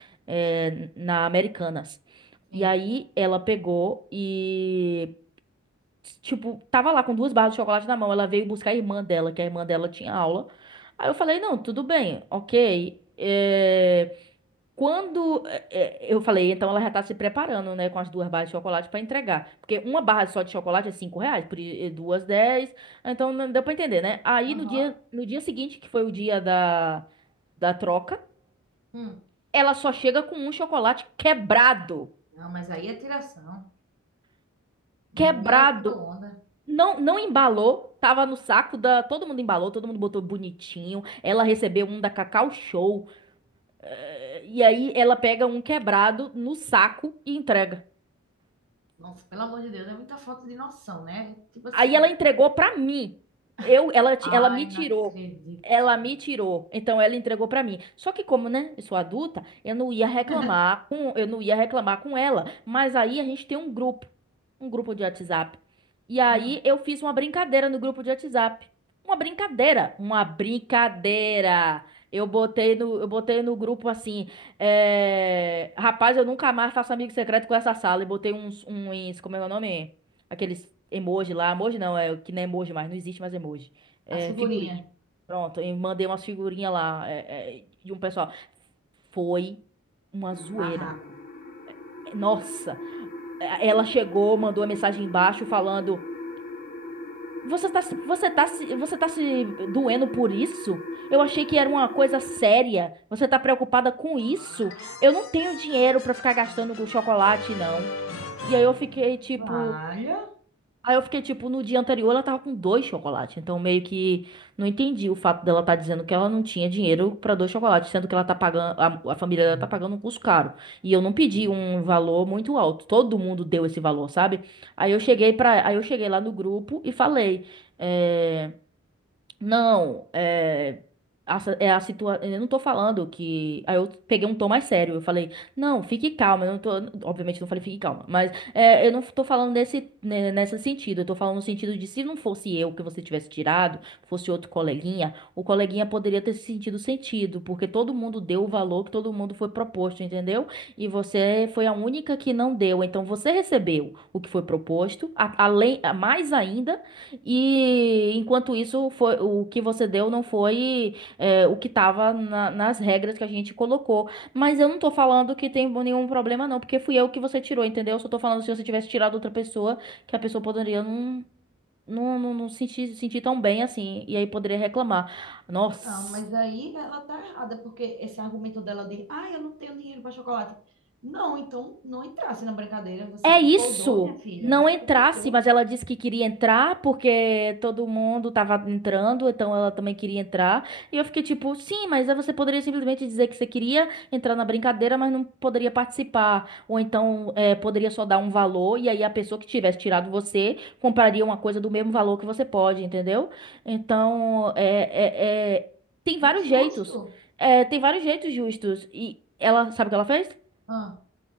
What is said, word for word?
é, na Americanas. E Sim. aí ela pegou e, tipo, tava lá com duas barras de chocolate na mão. Ela veio buscar a irmã dela, que a irmã dela tinha aula. Aí eu falei, não, tudo bem, ok. É, Quando é, é, eu falei, então ela já tá se preparando, né, com as duas barras de chocolate pra entregar. Porque uma barra só de chocolate é cinco reais, por i- duas, dez. Então não deu pra entender, né? Aí no Aham. dia, no dia seguinte, que foi o dia da, da troca, Hum. ela só chega com um chocolate quebrado. Não, mas aí é tiração. Aí ela Quebrado. tirou onda. Não, não embalou, tava no saco da. Todo mundo embalou, todo mundo botou bonitinho. Ela recebeu um da Cacau Show. eh, E aí ela pega um quebrado no saco e entrega. Nossa, pelo amor de Deus, é muita falta de noção, né? Tipo Aí ela assim, entregou pra mim. Eu, ela, ti- ela me ai, não tirou. acredito. Ela me tirou. Então ela entregou pra mim. Só que como, né, eu sou adulta, eu não ia reclamar com, eu não ia reclamar com ela. Mas aí a gente tem um grupo, um grupo de WhatsApp. E aí Hum. eu fiz uma brincadeira no grupo de WhatsApp. Uma brincadeira, uma brincadeira. Eu botei no, eu botei no grupo assim, é, rapaz, eu nunca mais faço amigo secreto com essa sala. E botei uns, uns, como é o nome? Aqueles emoji lá. Emoji não, é que não é emoji mais, não existe mais emoji. A É figurinha. figurinha. Pronto, e mandei umas figurinhas lá, é, é, de um pessoal. Foi uma zoeira. Barraco. Nossa, ela chegou, mandou uma mensagem embaixo falando: Você tá, se- você tá, se- você tá se doendo por isso? Eu achei que era uma coisa séria. Você tá preocupada com isso? Eu não tenho dinheiro pra ficar gastando com chocolate, não. E aí eu fiquei tipo. Olha. Aí eu fiquei tipo, no dia anterior ela tava com dois chocolates. Então meio que não entendi o fato dela estar dizendo que ela não tinha dinheiro pra dois chocolates, sendo que ela tá pagando, a, a família dela tá pagando um custo caro. E eu não pedi um valor muito alto. Todo mundo deu esse valor, sabe? Aí eu cheguei para, aí eu cheguei lá no grupo e falei, é, não, é, a, si- é a situação. Eu não tô falando que. Aí eu peguei um tom mais sério. Eu falei, não, fique calma. Eu não tô. Obviamente eu não falei fique calma. Mas é, eu não tô falando nesse, né, nesse sentido. Eu tô falando no sentido de se não fosse eu que você tivesse tirado, fosse outro coleguinha, o coleguinha poderia ter se sentido sentido. Porque todo mundo deu o valor que todo mundo foi proposto, entendeu? E você foi a única que não deu. Então você recebeu o que foi proposto, a- além, a- mais ainda. E enquanto isso, foi, o que você deu não foi é, o que estava nas regras que a gente colocou. Mas eu não tô falando que tem nenhum problema, não, porque fui eu que você tirou, entendeu? Eu só tô falando se você tivesse tirado outra pessoa, que a pessoa poderia não, não, não, não sentir, sentir tão bem assim, e aí poderia reclamar. Não, Nossa. mas aí ela tá errada, porque esse argumento dela de, ah, eu não tenho dinheiro para chocolate. Não, então não entrasse na brincadeira. Você É concordou, minha isso. filha? Não Você entrasse, mas concordou? ela disse que queria entrar porque todo mundo tava entrando, então ela também queria entrar. E eu fiquei tipo, sim, mas aí você poderia simplesmente dizer que você queria entrar na brincadeira, mas não poderia participar. Ou então é, poderia só dar um valor, e aí a pessoa que tivesse tirado você compraria uma coisa do mesmo valor que você pode, entendeu? Então, é, é, é, tem vários jeitos. Justo. É, tem vários jeitos justos. E ela, sabe o que ela fez? Ah,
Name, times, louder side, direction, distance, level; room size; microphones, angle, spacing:
voice 1, 0.3-1.9 2.5-5.1 6.2-14.2 14.8-19.4 19.7-27.0 27.6-28.2 29.5-32.1 35.2-35.8 36.7-43.1 43.8-47.8 51.7-53.1 53.6-55.1 55.6-63.9 64.6-65.5 66.1-68.6 69.1-71.8 72.1-79.9 80.4-80.6 80.9-83.6 84.1-84.6 85.3-87.6 87.8-88.4 89.2-89.6 90.1-90.8 92.1-93.1 93.4-96.0 97.4-100.8 101.1-107.9 108.5-109.7 110.8-124.4 124.8-128.5 129.4-130.8 131.3-153.9 154.2-171.2 171.9-175.8 183.2-184.1 184.4-205.7 206.1-206.8 207.4-209.1 209.4-210.3, right 4 dB, 20° right, 0.3 m, -23 dB
voice 2, 24.5-24.9 28.9-29.2 32.3-33.6 35.1-36.3 49.0-51.8 53.6-53.7 54.2-55.6 60.3-60.5 66.3-66.5 84.1-84.8 90.6-91.0 109.4-110.3 175.8-180.5 181.0-183.2 183.6-184.6 184.9-185.4 206.2-207.1 210.7-210.9, right 3 dB, 65° right, 1.4 m, -33 dB
sound 1, 90.3-102.4, left 1 dB, 45° left, 1.5 m, -37 dB
sound 2, 104.2-109.6, left 3 dB, 65° left, 0.9 m, -37 dB
7.7 x 3.9 x 6.7 m
head